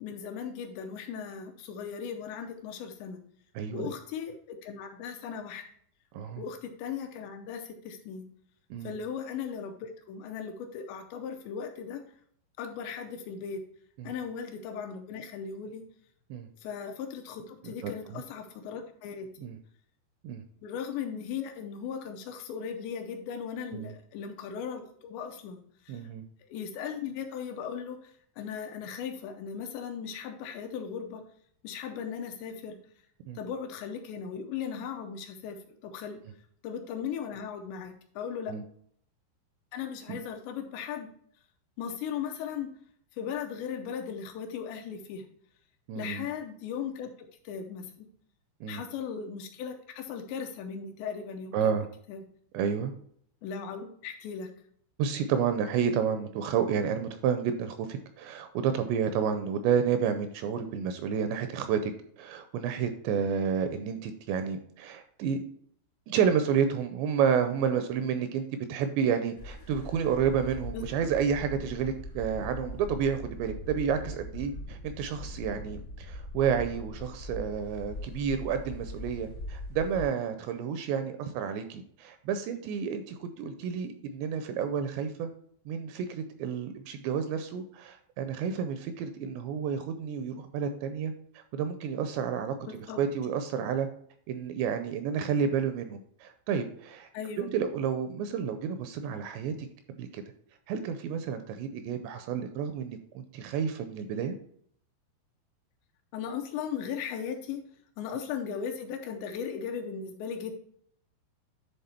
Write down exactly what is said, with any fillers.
من زمان جدًا وإحنا صغيّرين وأنا عندي اتناشر سَنة، أيوه، أيوه. وأختي كان عندها سَنة واحدة، آه. وأختي التانية كان عندها ست سنين، إمم. فاللي هو أنا اللي ربيتهم، أنا اللي كنت أعتبر في الوقت ده أكبر حد في البيت، أنا إمم. ووالدي طبعًا ربنا يخلّيه لي، إمم. ففترة خطوبتي دي كانت أصعب فترات حياتي. إمم، إمم. بالرغم إن هي إن هو كان شخص قريب ليّا جدًا وأنا ال إمم. اللي مقررة الخطوبة أصلًا، اهم. يسألني ليه طيب أقول له أنا أنا خايفة، أنا مثلًا مش حابة حياة الغُربة، مش حابة إن أنا أسافر، طب إمم. اقعد خلّيك هنا، ويقول لي أنا هاقعد مش هاسافر، طب خل إمم. طب اتطمني وأنا هاقعد معاكِ، أقول له لأ. إمم. أنا مش إمم. عايزة أرتبط بحد مصيره مثلًا في بلد غير البلد اللي إخواتي وأهلي فيها، إمم. لحد يوم كتب الكتاب مثلًا، إمم. حصل مشكلة حصل كارثة منّي تقريبًا يوم كتب آه، الكتاب. أيوه. لو عاوزني أحكي لك. بُصّي طبعًا حقيقي طبعًا متخو يعني أنا متفهم جدًا خوفِك، وده طبيعي طبعًا، وده نابع من شعورِك بالمسؤولية ناحية إخواتِك، وناحية إن أنتِ ت يعني ت شايلة مسؤوليتهم، هم هم المسؤولين منِّك، أنتِ بتحبي يعني تكوني قريبة منهم، مش عايزة بالضبط. أي حاجة تشغلِك عنهم، وده طبيعي خدي بالِك، ده بيعكس قد إيه أنتِ شخص يعني واعي، وشخص كبير وقد المسؤولية، ده ما تخلّيهوش يعني يأثّر عليكِ. بس أنتِ أنتِ كنتِ قُلتِ لي إن أنا في الأول خايفة من فكرة ال مش الجواز نفسه، أنا خايفة من فكرة إن هو ياخدني ويروح بلد تانية، وده ممكن يأثّر على علاقتي بإخواتي، بالضبط. ويأثّر على إن يعني إن أنا أخلّي بالي منهم. طيب، طب أنتِ أيوه. لو لو مثلًا لو جينا بصّينا على حياتِك قبل كده، هل كان في مثلًا تغيير إيجابي حصل لِك رغم إنِّك كنتِ خايفة من البداية؟ أنا أصلًا غير حياتي، أنا إمم. أصلًا جوازي ده كان تغيير إيجابي بالنسبة لي جدًا.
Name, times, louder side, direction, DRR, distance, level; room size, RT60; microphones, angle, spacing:
voice 1, 0.0-3.2 3.7-5.7 6.4-8.2 8.8-12.0 12.6-13.6 14.0-15.8 16.6-19.3 20.6-26.0 26.5-28.1 28.4-31.2 31.6-32.8 33.4-35.6 35.8-36.2 36.6-38.5 39.7-41.1 41.8-42.7 43.1-45.2 46.0-47.1 47.4-48.1 48.7-51.8 52.1-52.3 53.4-54.5 70.7-71.1 92.7-93.0 97.1-97.5 106.1-107.6 108.0-110.5, left 7 dB, 80° left, 4 dB, 2.7 m, -37 dB
voice 2, 3.6-3.9 6.1-6.4 8.7-8.9 14.0-14.1 16.3-16.5 17.6-18.2 19.4-19.6 20.2-20.4 23.7-23.9 25.9-26.2 33.3-33.4 38.5-38.6 40.1-40.2 45.9-46.3 48.6-48.8 51.5-51.9 52.5-52.9 55.0-61.9 62.2-65.4 66.1-85.3 85.7-92.6 93.0-93.9 94.3-97.1 97.4-99.5 100.0-100.2 100.7-104.4, right 7 dB, 85° right, 8 dB, 2.6 m, -30 dB
sound 1, 69.4-80.0, left 1 dB, 55° left, 1.0 m, -41 dB
10.5 x 3.8 x 4.2 m, 0.64 s
omnidirectional pair, 5.4 m